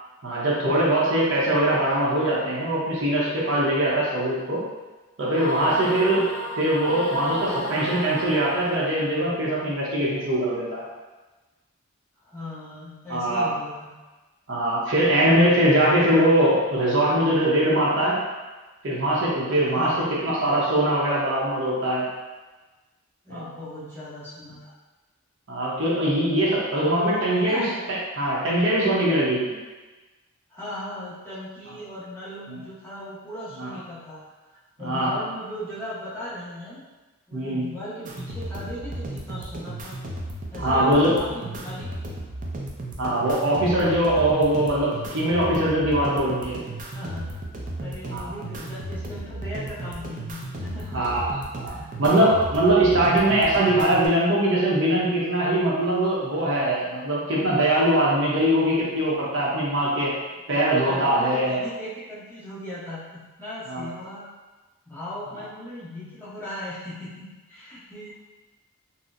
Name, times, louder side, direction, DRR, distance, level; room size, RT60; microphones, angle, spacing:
voice 1, 0.2-4.6 5.2-6.3 6.6-10.8 13.1-13.5 14.5-18.2 18.8-19.9 20.2-22.1 23.3-23.5 25.5-27.7 28.2-29.5 32.5-32.6 33.6-33.7 34.8-35.1 37.3-37.6 40.6-41.1 43.0-46.6 48.1-48.3 50.9-51.7 52.0-60.1 60.5-61.6 63.7-63.9, right 1 dB, 60° right, -6 dB, 0.8 m, -22 dB
sound 1, 5.3-9.1, equal, 75° left, 0.4 m, -33 dB
voice 2, 6.1-6.4 12.2-14.0 19.7-20.1 23.2-24.7 27.0-27.8 30.5-34.2 34.8-36.8 37.3-40.0 40.5-42.0 46.9-47.4 47.8-51.1 51.6-51.8 60.8-64.3 64.9-68.1, left 1 dB, 10° left, -11 dB, 0.8 m, -37 dB
sound 2, 38.0-54.1, right 1 dB, 40° right, 0.4 m, -35 dB
4.1 x 2.0 x 2.5 m, 1.2 s
head